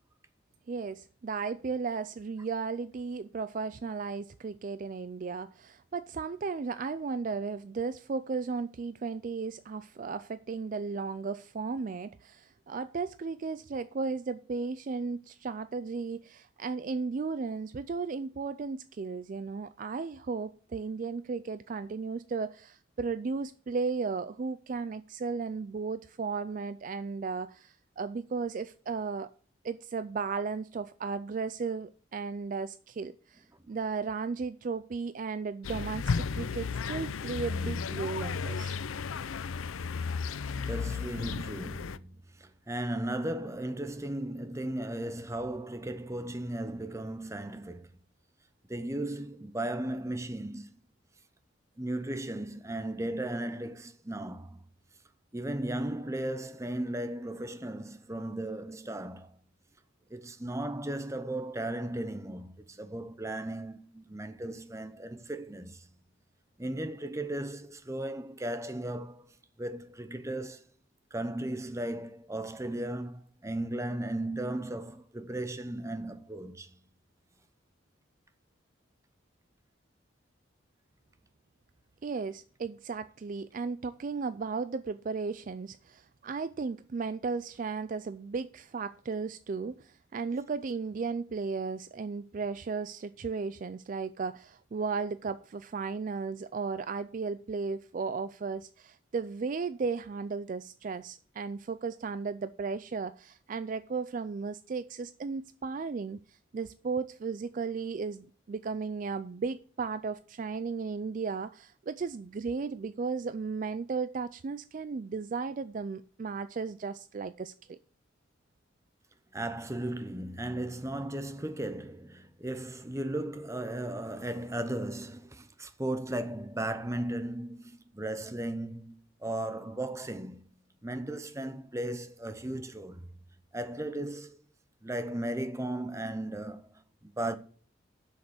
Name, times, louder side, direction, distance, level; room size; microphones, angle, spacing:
voice 1, 0.7-29.3 29.6-38.8 82.0-117.8, right 4 dB, 40° right, 0.3 m, -35 dB
sound 1, 35.6-42.0, left 5 dB, 90° left, 0.5 m, -34 dB
voice 2, 40.6-47.9 48.7-50.7 51.8-54.6 55.3-59.4 60.1-65.9 66.6-70.6 71.1-76.7 119.3-130.4 130.8-133.1 133.5-134.4 134.8-137.4, right 1 dB, 15° right, 0.7 m, -36 dB
7.8 x 6.4 x 6.9 m
head